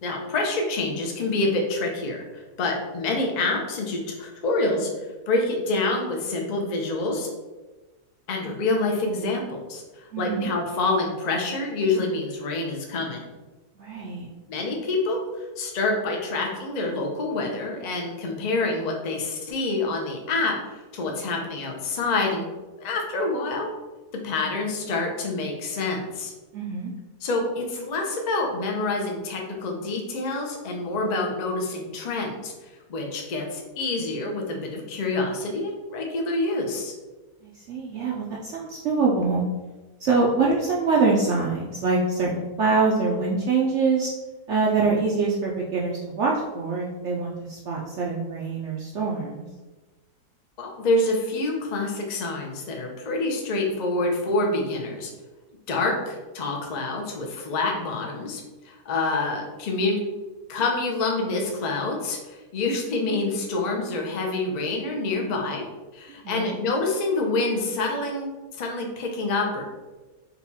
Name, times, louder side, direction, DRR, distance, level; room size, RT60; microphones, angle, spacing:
voice 1, 0.0-7.3 8.3-13.2 14.5-22.4 22.8-23.7 24.2-26.3 27.2-32.5 32.9-36.9 50.6-55.1 55.7-60.0 60.5-65.6 65.9-69.7, left 2 dB, 55° left, 0 dB, 0.4 m, -27 dB
voice 2, 10.1-10.5 13.8-14.3 26.5-26.9 37.4-39.4 40.0-44.1 44.5-49.5 66.2-66.5, right 4 dB, 70° right, -3 dB, 0.7 m, -24 dB
4.2 x 2.3 x 4.0 m, 1.2 s
omnidirectional pair, 1.7 m